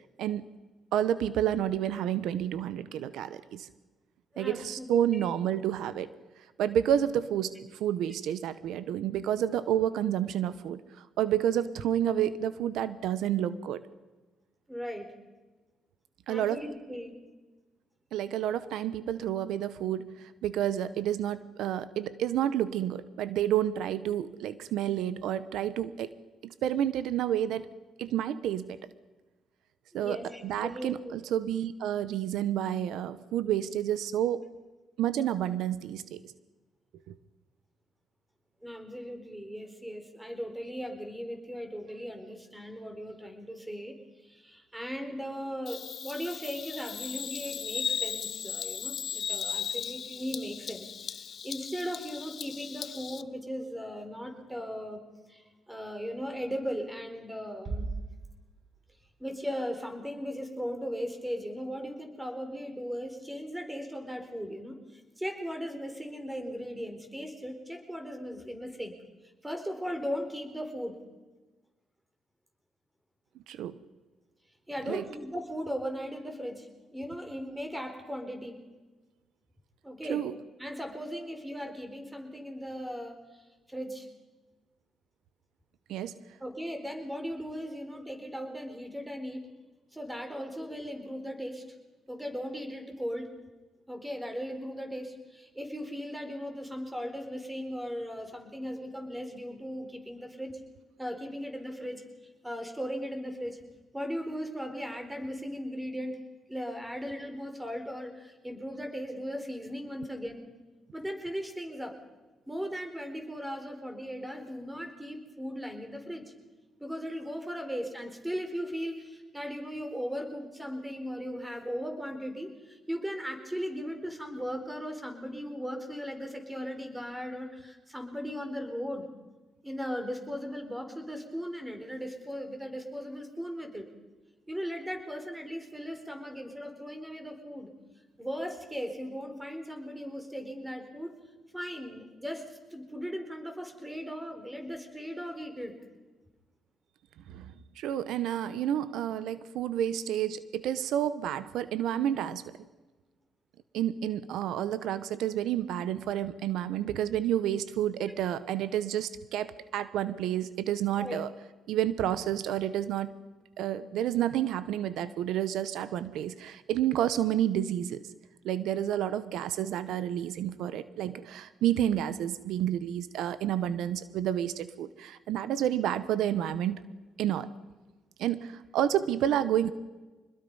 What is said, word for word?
and all the people are not even having twenty to one hundred kilocalories. Like it's so Absolutely. normal to have it. But because of the food, food wastage that we are doing, because of the overconsumption of food, or because of throwing away the food that doesn't look good, Right. a lot of Absolutely. like a lot of time people throw away the food because uh, it is not uh, it is not looking good, but they don't try to like smell it or try to e- experiment it in a way that it might taste better. So uh, Yes, that can absolutely. also be a reason why uh, food wastage is so much in abundance these days. Absolutely. Yes, yes. I totally agree with you. I totally understand what you're trying to say. And uh, what you're saying is absolutely, it makes sense. Uh, you know, it uh, absolutely makes sense. Instead of, you know, keeping the food which is uh, not, uh, uh, you know, edible and um, which uh, something which is prone to wastage, you know what you can probably do is change the taste of that food, you know check what is missing in the ingredients, taste it, check what is miss- missing. First of all, don't keep the food. True. Yeah, don't Like, keep the food overnight in the fridge. You know in- make apt quantity. true. Okay, and supposing if you are keeping something in the fridge, Yes. okay, then what you do is, you know take it out and heat it and eat, so that also will improve the taste. Okay, don't eat it cold. Okay, that will improve the taste. If you feel that, you know the some salt is missing, or uh, something has become less due to keeping the fridge, uh, keeping it in the fridge, uh, storing it in the fridge, what you do is probably add that missing ingredient, uh, add a little more salt, or improve the taste, do the seasoning once again, but then finish things up. More than twenty-four hours or forty-eight hours, do not keep food lying in the fridge, because it will go for a waste. And still, if you feel that, you know you've overcooked something or you have over quantity, you can actually give it to some worker or somebody who works for you, like the security guard or somebody on the road, in a disposable box with a spoon in it, in a dispo- with a disposable spoon with it. You know, let that person at least fill his stomach instead of throwing away the food. Worst case, you don't find somebody who's taking that food, fine. Just to put it in front of a stray dog. Let the stray dog eat it. True. And uh, you know, uh, like food wastage, it is so bad for environment as well. In in uh, all the crux, it is very bad in for em- environment, because when you waste food, it uh, and it is just kept at one place, it is not uh, Right. even processed, or it is not. Uh, there is nothing happening with that food. It is just at one place. It can cause so many diseases. Like there is a lot of gases that are releasing for it, like methane gases being released uh, in abundance with the wasted food, and that is very bad for the environment in all. And also, people are going.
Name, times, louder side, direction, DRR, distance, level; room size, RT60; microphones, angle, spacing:
voice 1, 0.9-3.7 4.4-6.1 6.6-10.8 11.2-13.8 16.3-16.6 18.1-26.1 26.4-27.7 28.0-28.8 29.9-30.2 30.4-34.4 35.0-36.2 37.1-37.2 73.5-73.8 74.9-75.0 80.1-80.3 85.9-86.1 147.3-152.4 153.7-161.3 161.7-163.1 163.6-168.0 168.4-176.8 177.2-177.5 178.2-179.7, right 11 dB, 85° right, 14 dB, 0.9 m, -30 dB
voice 2, 4.3-5.3 14.7-15.1 16.3-17.2 29.9-30.9 38.6-44.0 44.2-55.0 55.3-57.9 59.2-68.9 69.4-71.0 74.7-78.6 79.8-80.2 80.6-83.4 83.7-84.1 86.4-89.5 89.9-91.7 92.1-93.3 93.9-100.5 101.0-102.1 102.4-103.6 103.9-106.2 106.5-110.4 110.9-112.0 112.5-116.3 116.8-129.1 129.6-133.9 134.5-137.7 138.2-141.2 141.5-145.8 161.0-161.2, equal, 10° right, 5 dB, 4.3 m, -38 dB
Bird vocalization bird call bird song, 45.7-53.2, left 7 dB, 55° left, 0.8 m, -37 dB
Bass drum, 57.6-59.1, right 3 dB, 55° right, 1.9 m, -37 dB
26.0 x 21.0 x 5.5 m, 1.2 s
cardioid pair, 90°, 0 cm